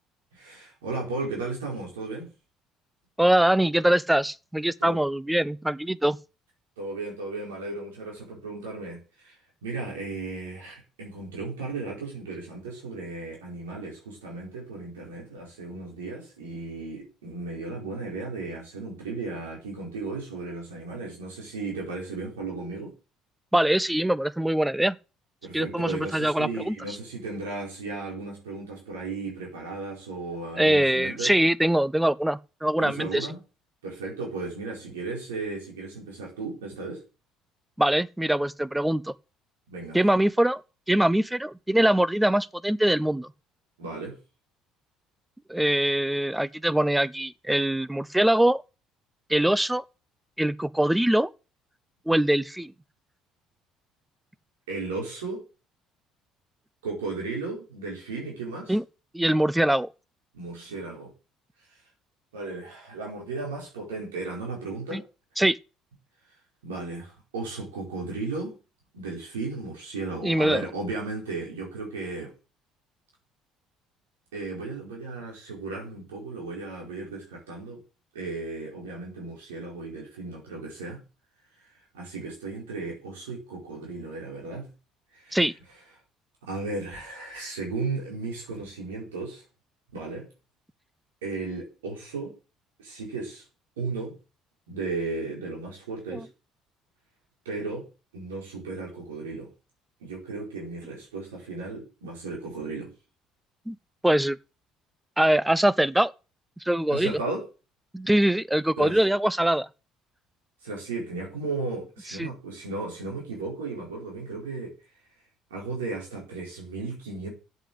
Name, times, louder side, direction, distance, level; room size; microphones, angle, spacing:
voice 1, 0.3-2.3 4.8-5.0 6.8-22.9 25.4-31.3 32.8-33.4 33.8-37.0 39.7-40.0 43.8-44.2 54.7-55.4 56.8-58.7 60.3-61.1 62.3-65.0 66.6-68.5 68.9-72.3 74.3-77.8 78.1-81.0 81.9-84.7 85.1-85.4 86.4-89.4 89.9-90.3 91.2-92.3 92.8-93.4 93.8-94.1 94.7-96.3 97.4-97.9 98.1-99.5 100.0-102.9 106.9-107.4 108.8-109.0 110.6-114.7 115.5-117.3, right 3 dB, 80° right, 4.7 m, -35 dB
voice 2, 3.2-6.2 23.5-25.0 25.5-26.8 30.6-33.3 37.8-39.0 39.9-40.6 40.9-43.3 45.5-48.6 49.3-49.8 50.4-51.3 52.1-52.7 58.7-58.8 59.1-59.9 64.9-65.0 65.4-65.6 70.2-70.6 85.3-85.5 96.1-96.2 103.7-103.8 104.0-104.4 105.2-106.1 106.7-107.2 107.9-109.7 112.2-112.3, right 1 dB, 5° right, 0.8 m, -23 dB
8.1 x 7.9 x 7.9 m
hypercardioid pair, 55°, 0 cm